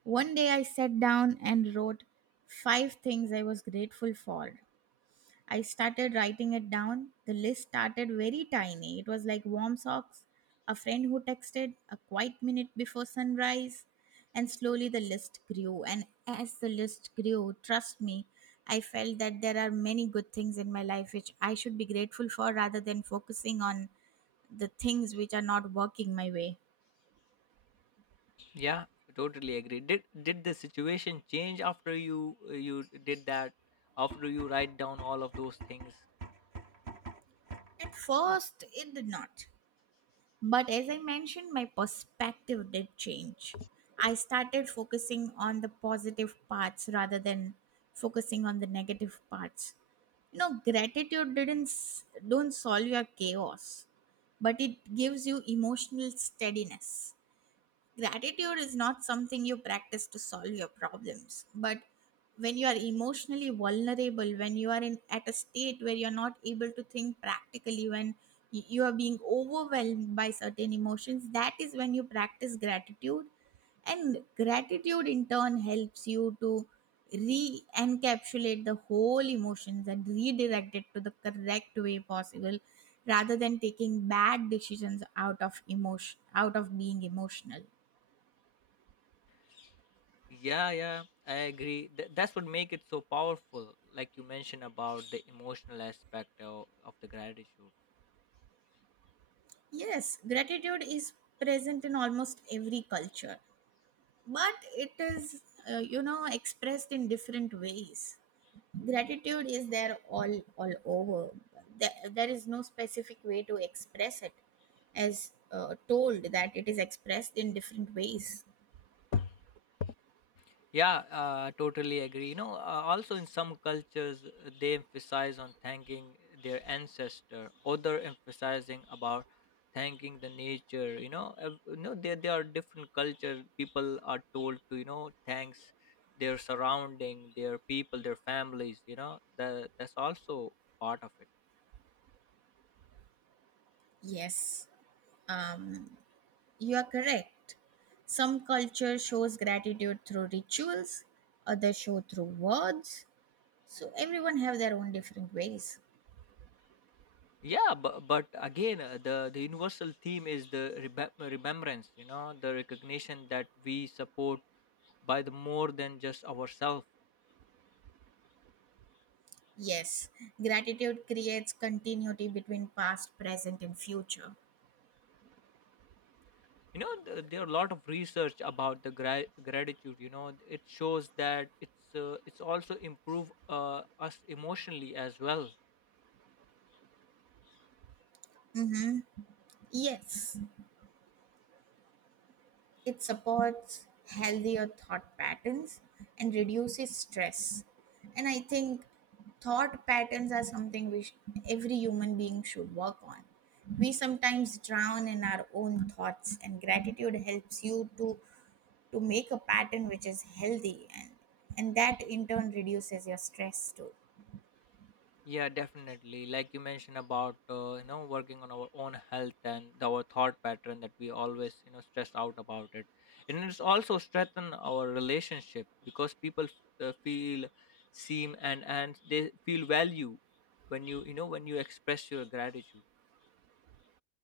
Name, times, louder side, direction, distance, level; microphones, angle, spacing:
voice 1, 0.1-2.0 2.5-4.6 5.5-10.1 10.7-11.7 12.1-13.8 14.3-18.2 18.7-23.9 24.5-26.6 37.8-39.3 40.4-43.5 44.0-47.5 48.0-49.7 50.3-53.8 54.4-56.8 58.0-61.8 62.4-68.1 68.5-73.3 73.9-76.7 77.1-82.6 83.1-87.7 99.7-101.1 101.4-103.4 104.3-105.4 105.6-107.9 108.7-111.4 111.7-114.3 114.9-118.4 144.0-144.6 145.3-145.9 146.6-147.3 148.1-151.0 151.5-153.0 153.7-155.8 169.6-174.3 188.5-189.0 189.7-190.5 192.9-195.8 196.2-197.6 198.0-198.8 199.4-203.2 203.7-208.2 208.9-211.1 211.5-213.9, right 9 dB, 65° right, 1.3 m, -33 dB
voice 2, 28.4-28.9 29.2-33.5 34.0-36.0 43.5-43.7 89.6-89.7 90.3-96.7 97.1-97.7 119.1-119.3 119.8-119.9 120.7-129.2 129.7-135.7 136.2-140.5 140.8-141.0 157.4-164.4 165.1-166.8 176.7-181.5 181.9-185.5 215.3-226.5 226.8-227.5 227.9-230.2 230.7-232.7, left 6 dB, 65° left, 2.3 m, -36 dB
sound 1, 34.0-38.2, right 3 dB, 40° right, 3.1 m, -47 dB
omnidirectional pair, 1.6 m